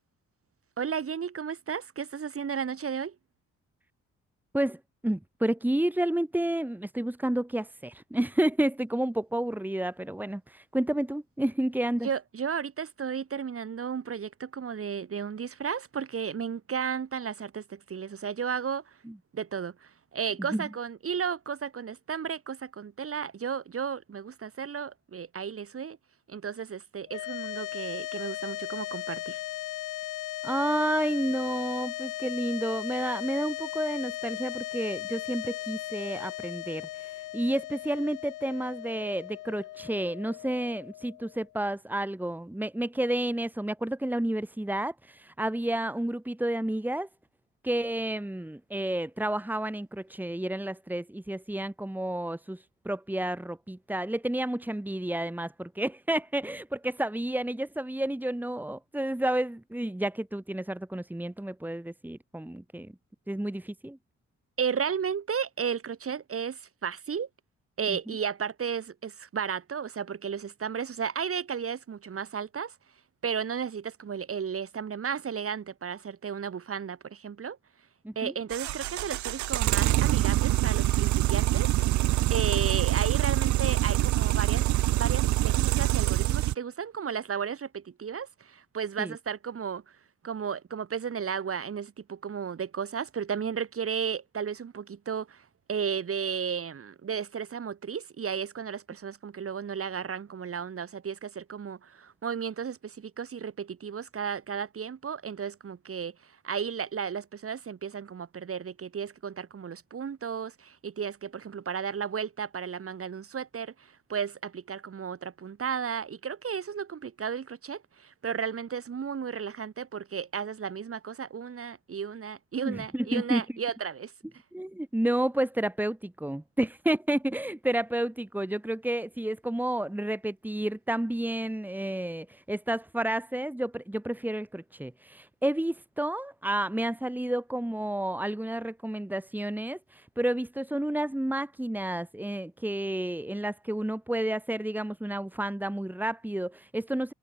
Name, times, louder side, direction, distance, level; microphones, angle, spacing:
voice 1, 0.8-3.2 12.0-19.0 19.3-26.0 26.3-29.4 64.6-67.3 67.8-72.8 73.2-77.6 78.2-82.0 82.3-84.7 85.0-89.8 90.2-124.1, right 7 dB, 50° right, 7.1 m, -34 dB
voice 2, 4.5-12.1 19.1-19.2 20.5-20.7 30.4-47.1 47.6-62.9 63.3-64.0 67.9-68.1 78.0-78.3 89.0-89.1 122.6-123.4 124.5-147.1, right 1 dB, 5° right, 3.0 m, -30 dB
sound 1, 27.1-41.5, left 15 dB, 85° left, 3.4 m, -37 dB
sound 2, 78.5-86.5, right 15 dB, 70° right, 0.7 m, -25 dB
cardioid pair, 90°, 30 cm